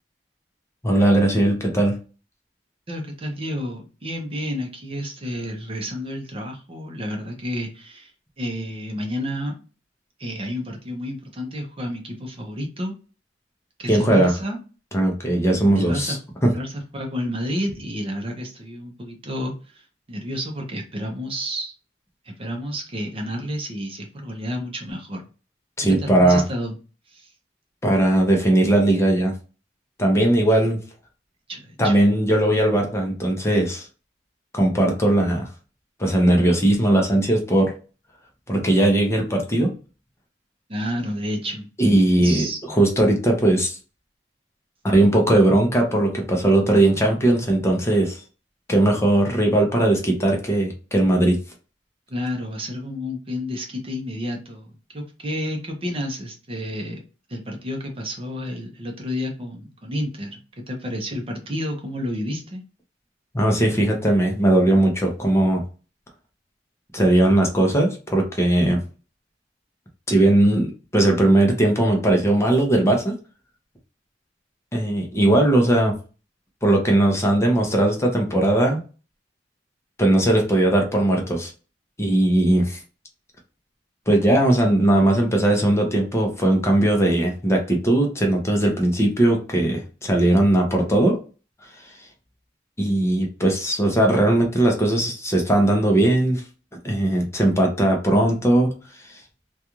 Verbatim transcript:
Hola, Graciel, ¿qué tal? ¿Qué tal, qué tal, Diego? Bien, bien, aquí este, regresando del trabajo. La verdad que eh, mañana eh, hay un partido muy importante, juega mi equipo favorito, que es ¿Quién el juega? Barça. Ah, ok, ya somos El Barça, dos. el Barça juega con el Madrid y la verdad que estoy un poquito nervioso porque esperamos, esperamos que ganarles y si es por goleada mucho mejor. ¿Tú qué Sí, tal? ¿Cómo has para, estado? para definir la liga ya. También igual, De hecho, de hecho. también yo lo voy al Barça, entonces comparto la, pues el nerviosismo, las ansias por, porque ya llegue el partido. Claro, de hecho. Y S- justo ahorita pues hay un poco de bronca por lo que pasó el otro día en Champions, entonces qué mejor rival para desquitar que, que el Madrid. Claro, va a ser como un, un desquite inmediato. ¿Qué, op- qué, qué opinas este, del partido que pasó el, el otro día con, con Inter? ¿Qué te pareció el partido? ¿Cómo lo viviste? Ah, sí, fíjate, me, me dolió mucho cómo se dieron las cosas, porque si bien pues el primer tiempo me pareció malo del Barça, eh, igual, o sea, por lo que nos han demostrado esta temporada, pues no se les podía dar por muertos. Y pues ya, o sea, nada más empezar el segundo tiempo fue un cambio de, de actitud, se notó desde el principio que salieron a por todo. Y pues, o sea, realmente las cosas se están dando bien, eh, se empata pronto.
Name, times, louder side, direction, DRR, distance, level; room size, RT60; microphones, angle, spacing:
voice 1, 0.8-2.0 13.9-14.3 14.9-16.2 16.4-16.5 25.8-26.4 27.8-29.3 30.0-30.8 31.8-33.9 34.5-35.5 36.0-37.7 38.5-39.7 41.8-42.5 42.8-43.8 44.8-48.2 48.7-51.4 63.3-65.6 66.9-68.8 70.1-73.1 74.7-76.0 76.6-78.8 80.0-81.5 82.0-82.8 84.1-91.2 92.8-96.4 96.8-98.7, right 1 dB, 15° left, 1 dB, 0.6 m, -19 dB
voice 2, 2.9-8.1 8.4-9.6 10.2-12.9 13.8-14.6 15.7-16.2 16.5-21.7 22.2-25.2 25.9-26.7 27.1-27.3 30.5-30.7 31.5-31.9 40.7-41.7 42.2-42.6 52.1-57.0 57.3-60.4 60.7-62.6, equal, 30° right, 2 dB, 0.6 m, -30 dB
2.4 x 2.3 x 2.9 m, 0.35 s
head